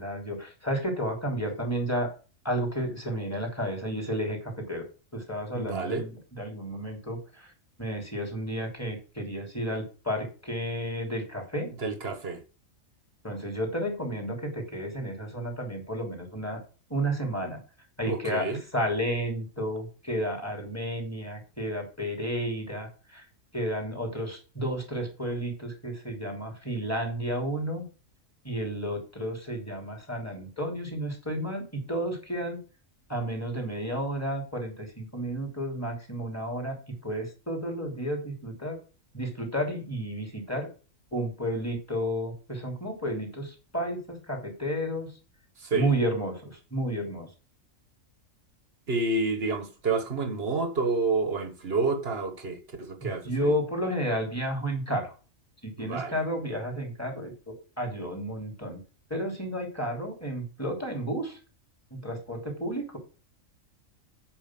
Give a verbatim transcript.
Nada, yo, ¿sabes qué? Te voy a cambiar también ya algo que se me viene a la cabeza y es el eje cafetero. Tú estabas hablando Vale. de, de algún momento, me decías un día que querías ir al parque del café. Del café. Entonces yo te recomiendo que te quedes en esa zona también por lo menos una, una semana. Ahí Ok. queda Salento, queda Armenia, queda Pereira, quedan otros dos, tres pueblitos que se llama Finlandia uno y el otro se llama San Antonio, si no estoy mal, y todos quedan a menos de media hora, cuarenta y cinco minutos, máximo una hora, y puedes todos los días disfrutar, disfrutar y, y visitar un pueblito, pues son como pueblitos paisas, cafeteros, muy Sí. hermosos, muy hermosos. Y digamos, ¿te vas como en moto o en flota o qué? ¿Qué es lo que haces ahí? Yo por lo general viajo en carro. Si tienes Vale. carro, viajas en carro, esto ayuda un montón. Pero si no hay carro, en flota, en bus, en transporte público.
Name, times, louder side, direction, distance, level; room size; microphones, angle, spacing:
voice 1, 0.0-2.1 2.4-4.8 5.1-7.5 7.8-11.7 13.2-16.6 16.9-17.6 18.0-23.2 23.5-27.8 28.4-32.6 33.1-38.8 39.1-40.7 41.1-45.1 45.7-47.3 53.0-55.1 55.6-58.8 59.1-61.4 61.9-63.0, equal, 10° left, 3.1 m, -32 dB
voice 2, 5.5-6.0 11.8-12.4 18.1-18.6 45.6-45.9 48.9-53.5 55.8-56.2, right 3 dB, 50° right, 1.7 m, -29 dB
8.9 x 5.4 x 6.1 m
omnidirectional pair, 1.4 m